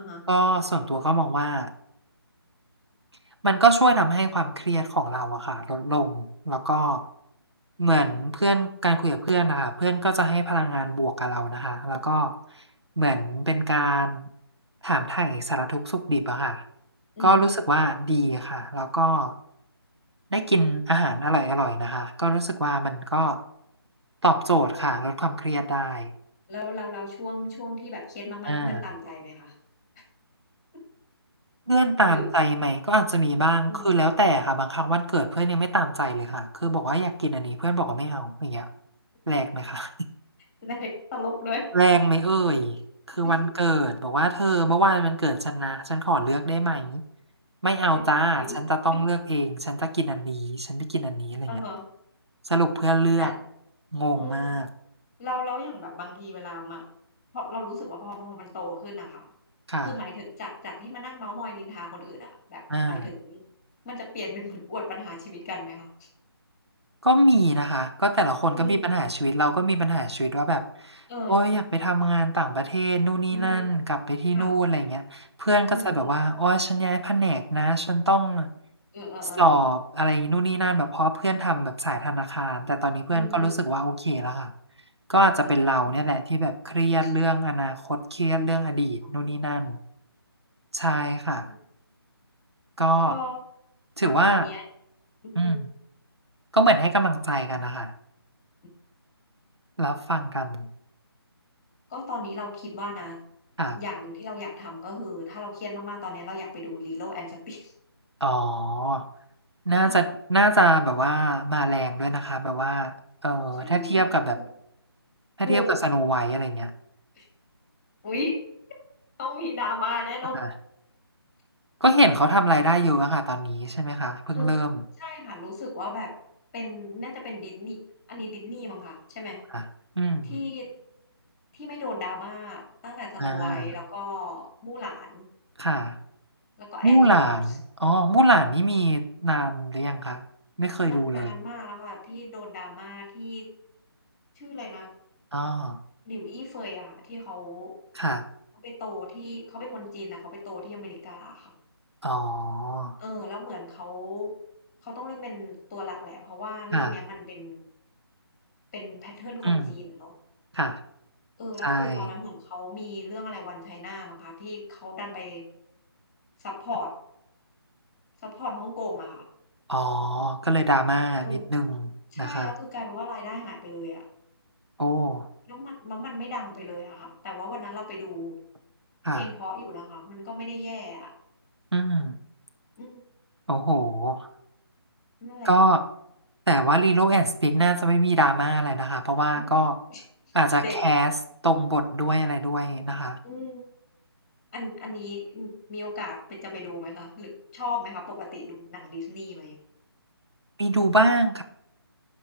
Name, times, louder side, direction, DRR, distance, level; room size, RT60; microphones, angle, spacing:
voice 1, 0.3-1.7 3.4-7.0 7.8-12.3 13.0-14.2 14.8-16.6 17.2-19.3 20.3-23.4 24.2-26.1 28.5-28.8 31.7-38.7 39.3-39.9 41.7-42.8 43.1-47.0 47.6-51.6 52.5-53.3 53.9-54.7 59.7-60.0 62.7-63.1 67.0-71.0 71.3-78.5 79.4-84.5 85.1-89.8 90.7-91.5 92.8-93.2 94.0-94.5 95.3-95.7 96.5-97.9 99.8-100.7 103.6-103.8 108.2-109.0 109.6-112.9 113.2-114.4 115.4-116.7 120.4-120.5 121.8-124.8 129.5-129.6 130.0-130.4 133.2-133.7 135.6-136.0 136.8-140.2 140.6-141.4 145.3-145.8 147.9-148.2 152.0-152.9 156.7-157.0 159.4-159.7 160.5-160.8 161.6-162.1 169.7-172.5 174.8-175.3 179.0-179.3 181.7-182.1 183.5-184.3 185.4-185.8 186.5-189.8 190.3-191.1 191.4-193.2 200.6-201.4, right 1 dB, 90° right, 6 dB, 1.3 m, -23 dB
voice 2, 17.2-17.5 24.7-25.0 26.5-29.5 32.1-32.3 33.7-33.9 40.6-41.7 43.2-43.3 44.5-44.6 47.9-48.1 48.4-48.6 48.9-49.0 51.5-51.9 53.2-53.3 54.2-54.6 55.2-56.8 57.3-59.3 59.8-63.4 63.8-66.1 68.5-68.8 71.1-71.4 73.3-73.7 74.3-74.5 75.7-76.1 78.9-79.6 80.7-80.8 83.1-83.5 85.2-85.9 87.0-87.1 89.4-89.7 91.4-91.5 93.0-93.4 94.0-94.6 95.2-95.6 101.9-103.2 103.7-107.7 109.8-110.0 113.6-114.0 114.3-114.4 115.4-115.8 117.2-117.3 118.0-118.4 119.2-120.4 124.3-124.5 125.0-126.1 126.5-127.8 128.1-129.4 130.2-130.7 131.5-135.3 136.6-137.4 140.8-143.5 144.4-144.9 146.1-147.7 148.6-151.5 153.0-154.3 154.8-157.6 158.7-160.1 161.4-165.5 166.4-166.9 168.2-169.2 171.2-171.5 172.1-174.0 175.5-178.3 179.1-181.1 182.8-183.0 185.2-185.6 189.3-190.0 190.6-190.8 193.2-193.6 194.5-199.6, left 2 dB, 15° left, 2 dB, 1.9 m, -36 dB
11.5 x 5.3 x 4.6 m, 0.77 s
figure-of-eight pair, 155°, 13 cm